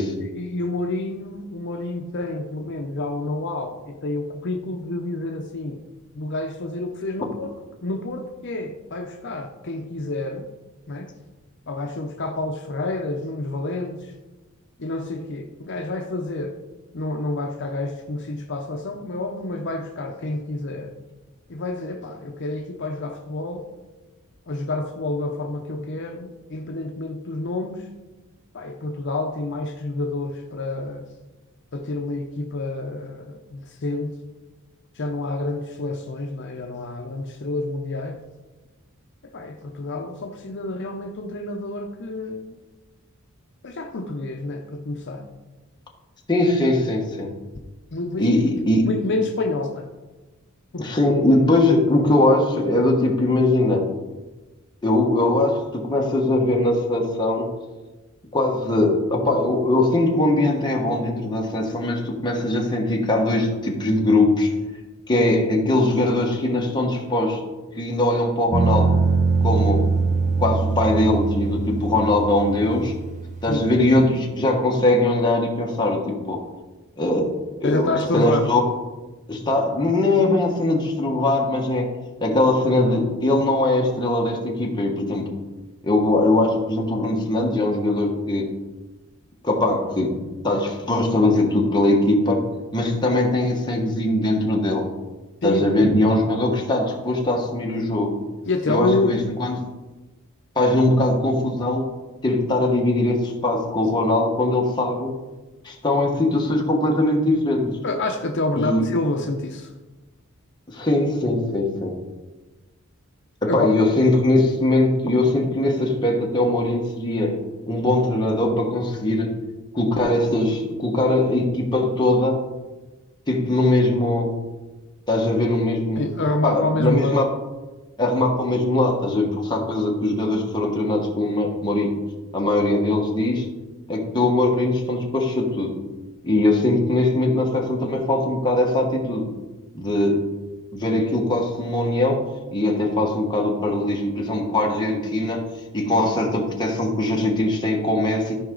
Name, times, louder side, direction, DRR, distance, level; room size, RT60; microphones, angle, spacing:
voice 1, 0.2-5.8 6.1-7.5 7.8-10.5 10.9-11.1 11.7-14.1 14.8-16.6 16.9-20.9 21.5-23.6 24.5-27.9 28.5-31.1 31.7-34.1 34.9-38.2 39.3-42.6 43.6-45.3 47.9-48.3 48.9-49.8 50.7-50.9 73.5-73.6 77.6-78.5 95.4-95.9 98.5-99.2 107.8-109.7 113.5-113.7 126.0-127.2, left 2 dB, 55° left, 3 dB, 0.7 m, -28 dB
voice 2, 46.3-47.3 48.2-48.9 50.8-53.9 54.8-57.5 58.3-64.5 65.1-67.4 67.7-68.9 69.4-69.9 70.4-72.9 73.4-76.4 77.0-77.3 77.6-78.6 79.3-81.9 82.2-85.3 85.8-88.5 89.4-90.2 90.4-92.4 92.7-94.9 95.4-98.1 98.7-99.5 100.5-101.9 102.2-105.1 105.6-107.8 108.6-108.9 110.7-112.0 113.4-117.4 117.7-119.4 119.7-122.4 123.3-124.4 125.1-126.1 126.4-127.3 128.0-131.9 132.3-133.4 133.9-135.8 136.2-139.3 139.7-140.2 140.7-142.2 142.5-145.4 145.7-148.3, left 2 dB, 20° left, -1 dB, 1.4 m, -21 dB
sound 1, 68.5-74.0, right 4 dB, 35° right, 0.8 m, -23 dB
14.5 x 4.9 x 3.9 m, 1.2 s
head